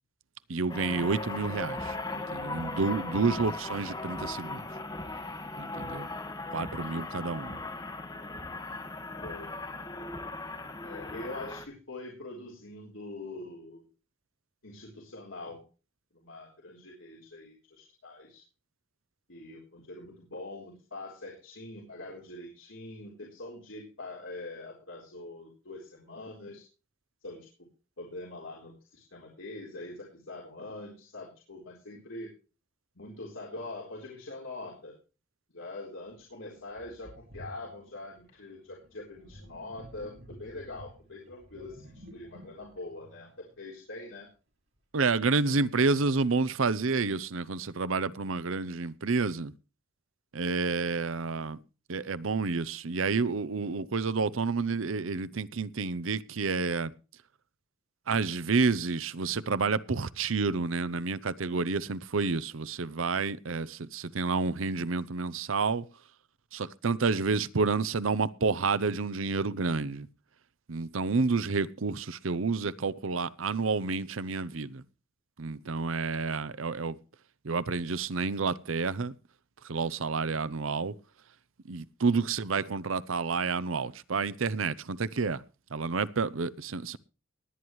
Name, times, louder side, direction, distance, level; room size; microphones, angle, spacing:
voice 1, 0.5-4.7 5.6-6.1 6.5-7.6 44.9-49.5 50.3-51.6 51.9-56.9 58.1-65.9 66.5-70.1 70.7-74.8 75.4-77.0 77.4-79.1 79.6-80.9 81.6-85.4 85.7-87.0, right 4 dB, 85° right, 0.7 m, -29 dB
sound 1, 0.7-11.7, left 2 dB, 20° left, 1.6 m, -38 dB
voice 2, 9.2-9.6 10.8-13.9 14.6-15.6 16.1-18.4 19.3-26.7 27.2-27.5 28.0-32.3 33.0-35.0 35.5-44.3, left 2 dB, 80° left, 4.0 m, -44 dB
Sink (filling or washing), 36.1-36.2 36.8-44.1, equal, 65° right, 6.6 m, -52 dB
19.5 x 9.5 x 3.2 m
head